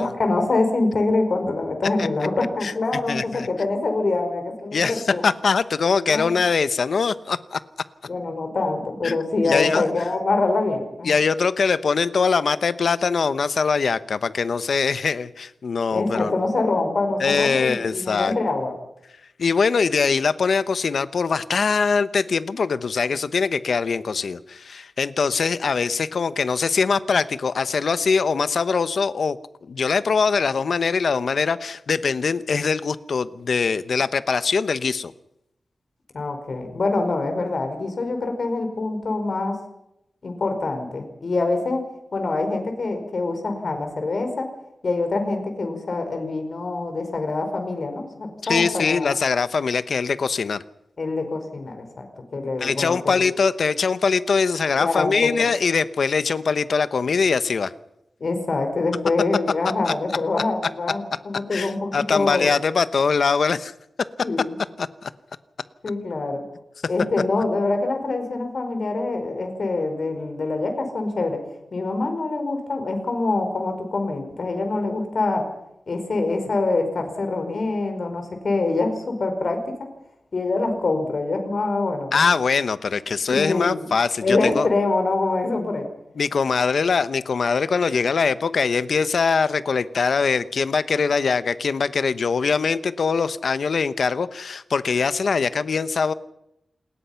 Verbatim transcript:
Que no se desintegre cuando lo metas en el agua. Claro, entonces que tenés seguridad, no hay que hacer Ya, mucha presión. tú como que era una Ah, de esas, ¿no? bueno, no tanto, pero sí Y hay, hay, hay que agarrarla bien. y hay otros que le ponen toda la mata de plátano a una salvayaca para que no se... No, Exacto, pero... no se rompa, no se rompa y, y no entre Exacto. agua. Y bueno, y de ahí la ponen a cocinar por bastante tiempo porque tú sabes que eso tiene que quedar bien cocido. Entonces, a veces como que no sé si es más práctico hacerlo así o más sabroso, o yo la he probado de las dos maneras y las dos maneras dependen, es del gusto de, de la preparación del guiso. Ah, ok. Bueno, no, es verdad. El guiso yo creo que es el punto más importante. Y a veces, bueno, hay gente que, que usa ajá, la cerveza y hay otra gente que usa el vino de Sagrada Familia, ¿no? Sa- Sí, ¿Sabes? sí, la Para Sagrada Familia que es el de cocinar. el de cocinar, exacto. Que le, Te echa un bueno, que le, palito, te echa un palito de Sagrada claro, Familia porque y después le echa un palito a la comida y así va. exacto, y después, ajá, después vas, vas, como te digo, un A poquito, tambalearte para todos lados, ¿verdad? sí, sí, claro. Este, no, de verdad que las tradiciones familiares este, de, de la yaca son chéveres. Mi mamá no le gusta, es como, como tú comentas, a ella no le gusta ese, esa de estarse reuniendo, no sé qué, ella es súper práctica y ella las compra, ella es más, bueno, Ah, bueno, pero es que eso es más sí, fácil. Yo el tengo, extremo, ¿no? Como eso por ahí. mi comadre, la, mi comadre cuando llega la época, ella empieza a recolectar a ver quién va a querer hallaca, quién va a querer. Yo obviamente todos los años le encargo porque ella hace las hallacas bien sabrosas.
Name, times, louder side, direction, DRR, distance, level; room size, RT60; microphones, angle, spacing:
voice 1, 0.0-5.2 6.1-6.4 8.1-11.1 15.9-18.7 36.1-39.5 40.2-41.8 42.1-44.5 44.8-49.1 51.0-52.1 52.3-53.1 54.8-55.5 58.2-62.5 64.2-64.6 65.8-66.4 66.9-71.4 71.7-75.4 75.9-79.6 80.3-82.3 83.3-83.9 84.2-85.8, left 3 dB, 50° left, 5 dB, 5.1 m, -25 dB
voice 2, 3.1-3.5 4.7-7.6 9.0-9.2 9.4-9.9 11.1-16.3 17.2-18.4 19.4-35.1 48.4-50.6 52.6-57.7 59.9-60.0 61.5-63.7 64.8-65.1 82.1-84.7 86.2-96.1, left 5 dB, 65° left, 14 dB, 1.0 m, -22 dB
28.0 x 19.5 x 5.8 m, 0.84 s
wide cardioid pair, 150°, 0 cm